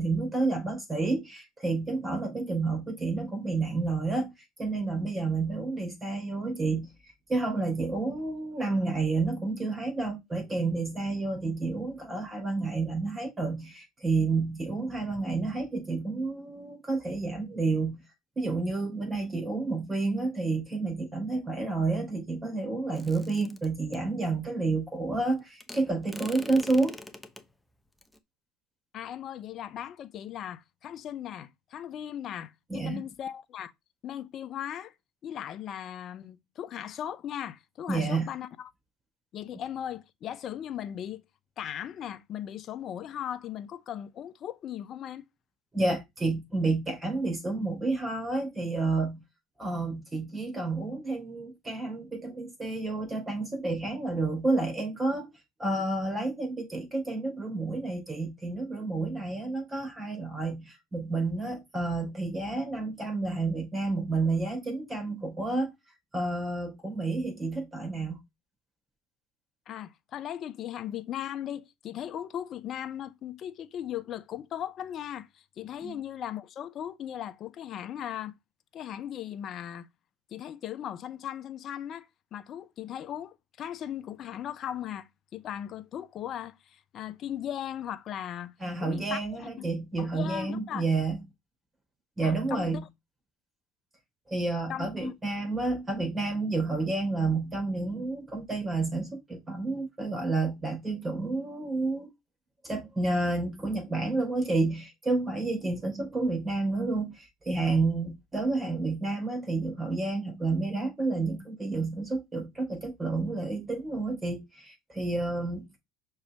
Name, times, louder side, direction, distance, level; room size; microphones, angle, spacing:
voice 1, 0.0-4.3 4.6-18.0 18.3-27.0 32.7-33.1 37.9-38.3 45.7-49.2 49.6-55.3 55.6-65.7 66.1-68.2 75.8-76.0 88.6-91.2 92.2-92.8 94.3-102.1 102.6-115.8, right 3 dB, 20° right, 3.5 m, -30 dB
sound 1, 23.0-24.0 25.6-27.4 28.0-28.2, left 1 dB, 5° left, 0.9 m, -44 dB
voice 2, 28.9-33.7 34.0-34.9 35.2-38.7 39.3-41.2 41.6-45.2 69.7-78.4 78.7-79.9 80.3-88.5 88.8-89.2 89.6-89.7 90.0-90.8 92.2-92.7 94.7-95.1, left 10 dB, 50° left, 0.7 m, -38 dB
6.3 x 4.4 x 3.5 m
hypercardioid pair, 85°, 0 cm